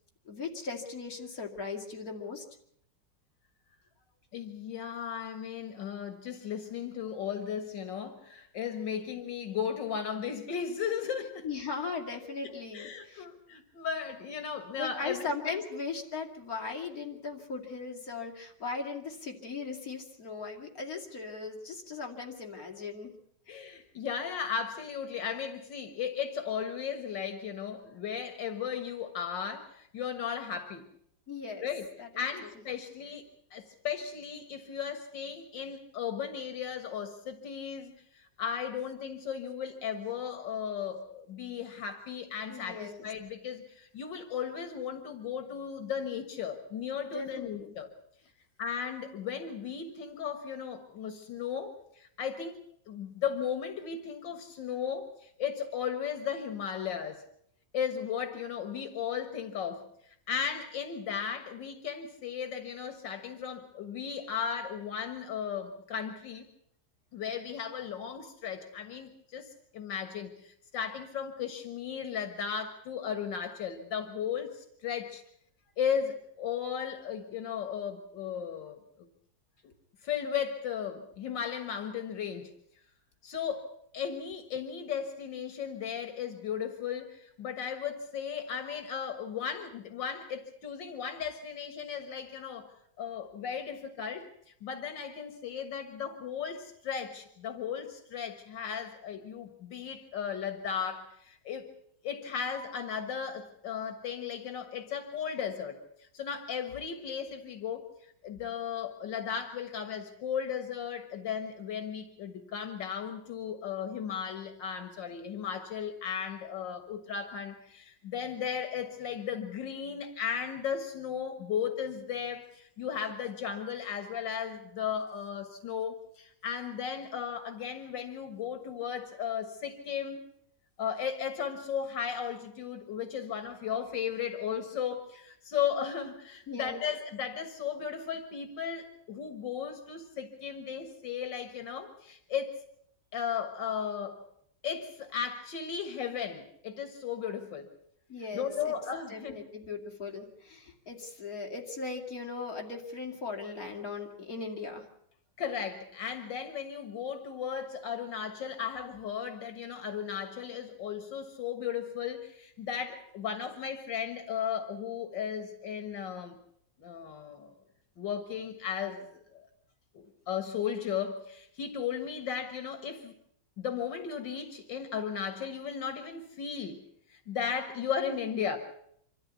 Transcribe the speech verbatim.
Which destination surprised you the most? Yeah, I mean, uh, just listening to all this, you know, is making me go to one of these places. Yeah, definitely. But, you know, Like uh, I every sometimes wish that why didn't the foothills or why didn't the city receive snow? I, I just uh, just sometimes imagine. Yeah, yeah, absolutely. I mean, see, it, it's always like, you know, wherever you are, you're not happy, Yes, right? that is And true. especially, especially if you are staying in urban areas or cities, I don't think so you will ever uh, be happy and Yes, satisfied, because you will always want to go to the nature, near to the definitely. nature. And when we think of, you know, snow, I think the moment we think of snow, it's always the Himalayas, is what, you know, we all think of. And in that, we can say that, you know, starting from, we are one uh, country where we have a long stretch. I mean, just imagine, starting from Kashmir, Ladakh to Arunachal, the whole stretch is all, uh, you know, uh, uh, filled with uh, Himalayan mountain range. So any any destination there is beautiful, but I would say, I mean, uh, one one it's choosing one destination is like, you know, uh, very difficult. But then I can say that the whole stretch, the whole stretch has, uh, you beat uh, Ladakh. It, it has another uh, thing, like, you know, it's a cold desert. So now every place if we go, the Ladakh will come as cold desert. Then when we come down to uh, Himal, I'm sorry, Himachal and uh, Uttarakhand, then there it's like the green and the snow both is there. You have the jungle as well as the uh, snow. And then uh, again, when you go towards uh, Sikkim, uh, it- it's on so high altitude, which is one of your favorite also. So that Yes. is that is so beautiful. People who goes to Sikkim, they say, like, you know, it's uh, uh, it's actually heaven. It is so beautiful. Don't Yes, know. it's uh, definitely beautiful. It's uh, it's like, you know, a different foreign land on in India. Correct. And then when you go towards Arunachal, I have heard that, you know, Arunachal is also so beautiful, that one of my friend uh, who is in um, uh, working as a soldier, he told me that, you know, if the moment you reach in Arunachal, you will not even feel that you are in India.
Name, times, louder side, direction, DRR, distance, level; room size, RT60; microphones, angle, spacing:
voice 1, 0.3-2.4 11.4-13.2 14.8-23.1 31.3-31.7 32.0-32.1 32.4-32.5 42.5-43.1 47.1-47.8 136.5-136.8 148.1-148.7 149.1-154.8, left 4 dB, 50° left, 1 dB, 3.1 m, -38 dB
voice 2, 4.3-11.5 12.4-15.6 23.5-30.9 31.6-31.9 32.2-33.2 33.5-47.9 48.6-52.6 52.9-57.2 57.7-59.9 60.3-66.5 67.1-69.5 69.7-75.2 75.8-79.1 79.6-79.7 80.0-82.5 83.2-92.7 93.0-94.3 94.6-101.7 102.0-130.3 130.8-142.5 143.1-144.2 144.6-147.7 148.3-149.4 155.4-166.4 166.8-167.5 168.0-169.5 169.9-173.1 173.6-176.8 177.1-178.6, left 8 dB, 85° left, 8 dB, 2.3 m, -36 dB
25.5 x 13.5 x 8.3 m, 0.69 s
omnidirectional pair, 1.9 m